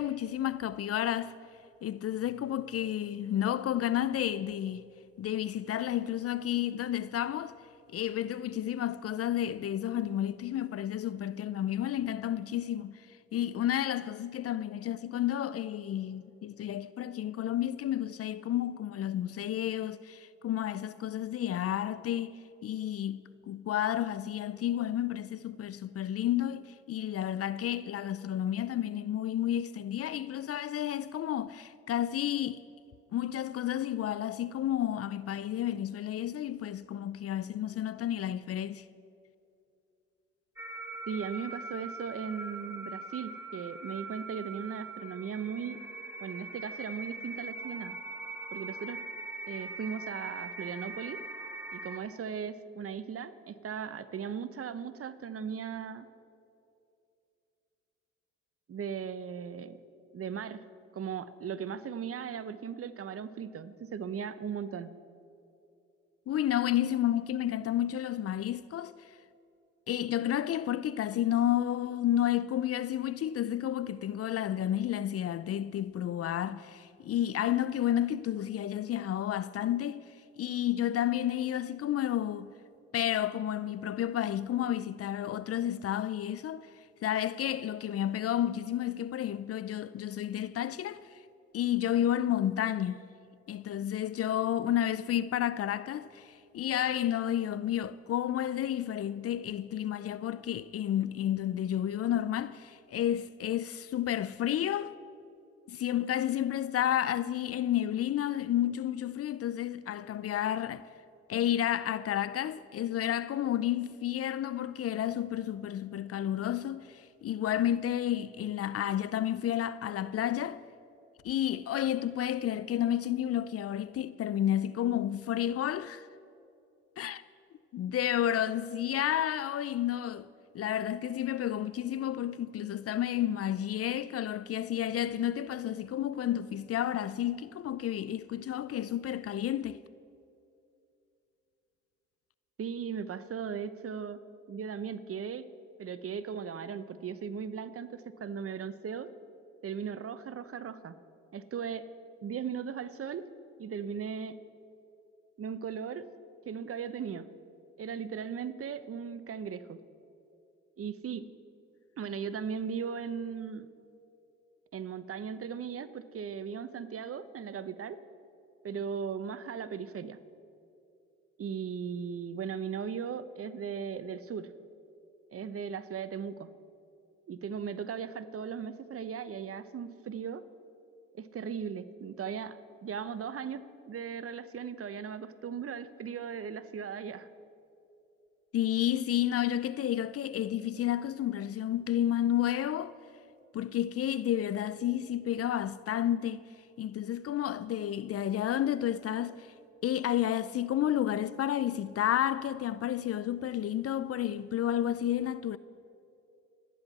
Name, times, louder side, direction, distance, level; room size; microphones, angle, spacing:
voice 1, 0.0-1.3 1.8-4.9 5.2-7.6 7.9-13.0 13.3-22.4 22.6-32.6 33.1-38.8 66.3-68.9 69.9-80.0 80.4-82.5 82.9-86.7 87.0-91.0 91.5-93.0 93.5-104.9 105.7-110.8 111.3-120.6 121.2-126.1 127.0-127.2 127.7-130.3 130.5-139.8 188.5-192.9 193.5-196.4 196.8-199.5 199.8-205.6, left 11 dB, 50° left, 0.5 m, -31 dB
sound 1, 40.6-52.0, right 3 dB, 5° right, 1.9 m, -42 dB
voice 2, 41.1-45.8 46.2-47.9 48.5-49.0 49.5-51.2 51.7-56.1 58.7-59.8 60.1-60.6 60.9-64.9 142.6-144.2 144.5-145.4 145.8-149.1 149.6-150.9 151.3-151.9 152.2-153.2 153.6-154.4 155.4-156.1 156.5-157.2 157.8-159.8 160.8-161.3 162.0-163.7 164.7-168.0 168.6-170.2 171.4-174.5 175.3-176.5 177.3-180.4 181.1-187.3, right 7 dB, 50° right, 1.0 m, -37 dB
28.0 x 10.0 x 4.2 m
supercardioid pair, 55°, 30 cm